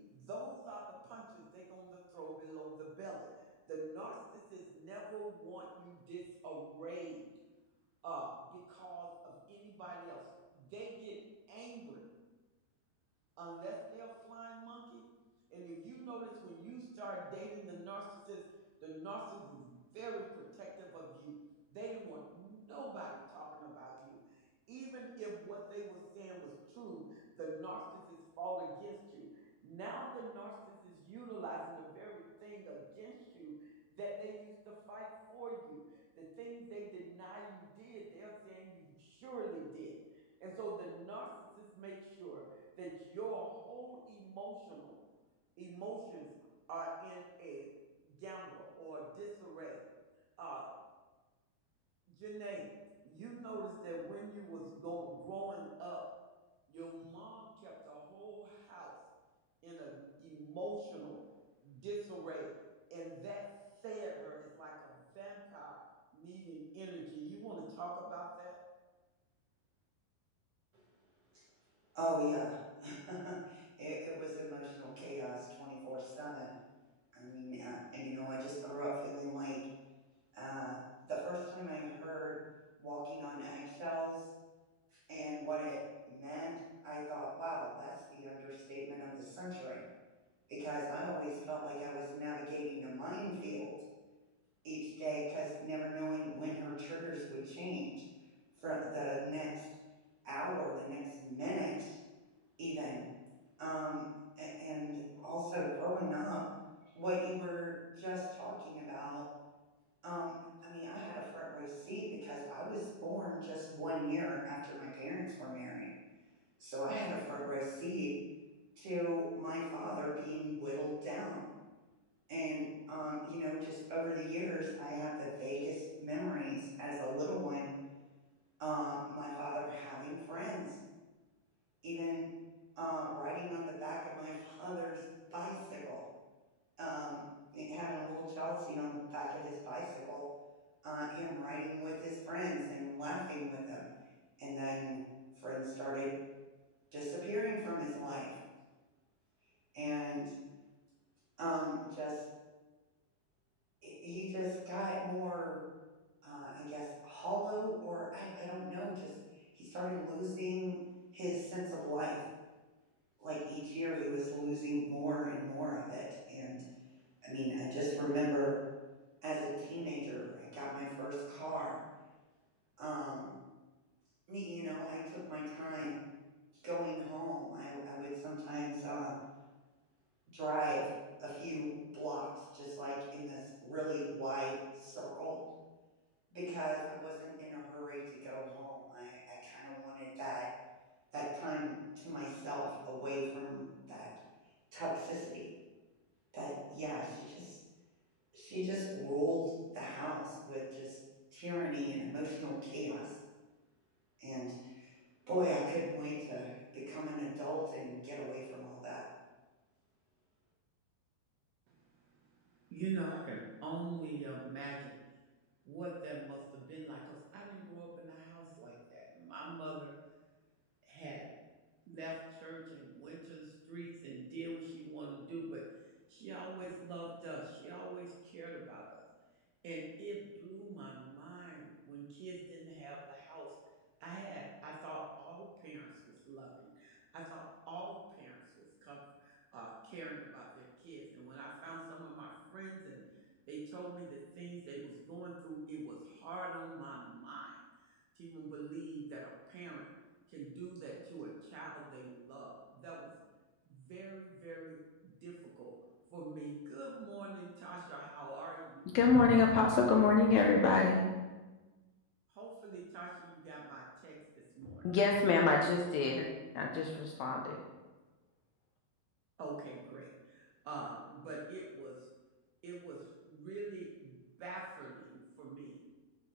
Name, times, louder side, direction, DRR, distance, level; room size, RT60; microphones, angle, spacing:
voice 1, 0.1-7.3 8.0-10.3 10.6-11.1 11.5-12.0 13.4-15.0 15.5-18.4 18.8-21.4 21.7-24.4 24.7-41.3 41.6-45.0 45.6-46.3 46.7-47.7 48.0-49.8 50.4-50.7 52.1-52.6 53.0-56.0 56.7-58.9 59.6-61.2 61.6-62.5 62.9-63.4 63.8-65.8 66.1-68.6 212.7-215.0 215.7-219.9 220.8-221.3 221.9-229.0 229.6-233.6 234.0-243.0 243.5-249.9 250.3-253.1 253.7-254.8 255.0-255.7 256.1-258.9 262.3-264.2 264.5-264.9 269.4-272.1 272.6-275.8, right 3 dB, 75° right, -3 dB, 2.7 m, -46 dB
voice 2, 71.9-76.5 77.1-79.6 80.3-80.8 81.1-82.4 82.8-84.2 85.1-85.8 86.1-86.5 86.8-89.8 90.5-93.8 94.6-98.0 98.6-99.7 100.2-102.0 102.6-103.1 103.6-104.1 104.4-106.4 106.9-109.2 110.0-110.3 110.6-115.9 116.6-118.1 118.8-121.5 122.3-127.7 128.6-130.8 131.8-132.3 132.8-135.0 135.3-136.0 136.8-137.2 137.5-140.3 140.8-143.9 144.4-145.0 145.4-146.1 146.9-148.4 149.7-150.3 151.4-152.2 153.8-155.6 156.2-160.8 161.1-162.2 163.2-166.6 167.2-168.6 169.2-171.8 172.8-173.3 174.3-176.0 176.6-179.1 180.3-180.9 181.2-185.4 186.3-190.5 191.1-194.1 194.7-195.5 196.3-197.6 198.3-201.0 201.3-203.2 204.2-205.0 205.3-209.0, equal, 50° right, -8 dB, 2.3 m, -40 dB
voice 3, 258.9-261.0 264.8-266.3 266.5-267.6, left 4 dB, 80° left, 1 dB, 2.1 m, -27 dB
7.4 x 5.4 x 2.9 m, 1.2 s
omnidirectional pair, 4.6 m